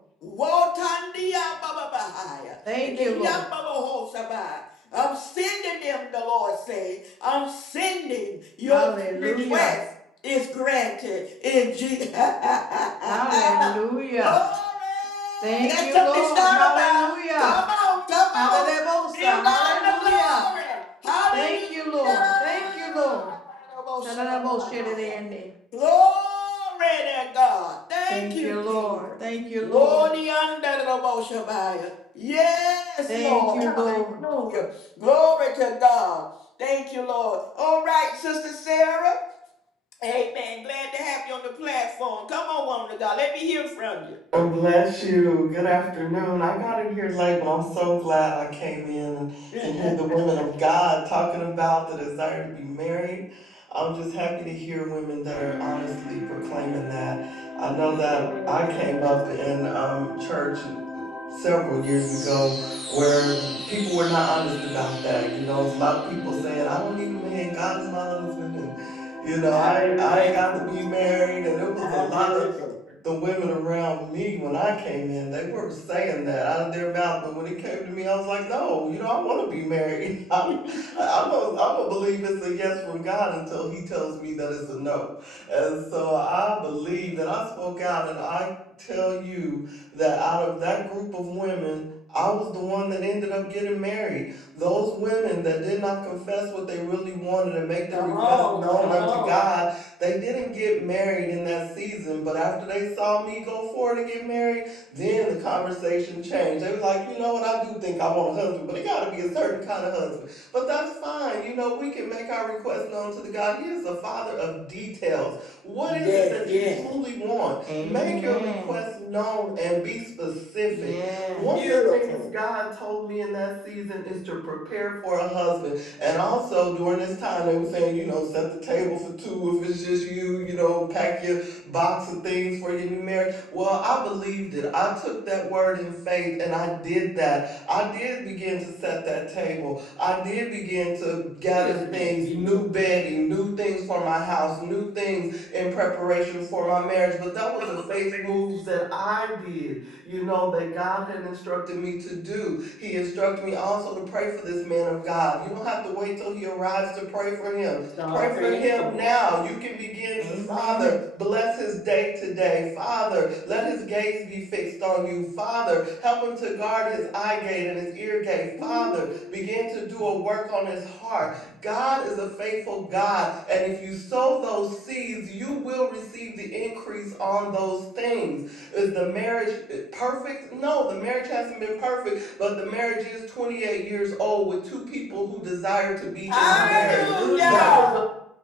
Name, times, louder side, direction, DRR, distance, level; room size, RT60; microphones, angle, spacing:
voice 1, 0.2-2.6 3.0-4.6 4.9-9.8 10.2-13.8 14.2-17.1 17.4-18.7 19.2-23.2 23.7-25.1 25.7-29.0 29.6-34.7 35.0-36.2 36.6-39.2 40.0-44.2 49.5-49.9 57.8-59.1 69.5-70.7 71.8-72.7 80.4-81.0 97.9-99.3 116.0-116.9 121.5-122.2 141.6-142.5 158.0-158.9 168.6-168.9 186.3-188.0, left 4 dB, 75° left, 3 dB, 0.4 m, -24 dB
voice 2, 2.6-3.4 8.7-9.7 13.1-14.4 15.4-17.6 18.3-20.4 21.3-23.3 24.0-25.5 28.1-30.0 33.1-34.2 117.7-118.8 120.7-121.5 147.6-147.7 148.1-148.2 160.2-161.0 186.4-188.0, right 1 dB, 20° right, 2 dB, 0.4 m, -27 dB
voice 3, 44.3-61.0 61.3-72.5 73.0-88.5 88.8-91.8 92.1-157.9 158.1-187.0 187.4-188.0, right 1 dB, 55° right, -5 dB, 1.5 m, -26 dB
sound 1, 55.3-71.9, left 1 dB, 5° left, 0.8 m, -34 dB
2.6 x 2.2 x 2.3 m, 0.72 s
cardioid pair, 170°, 0 cm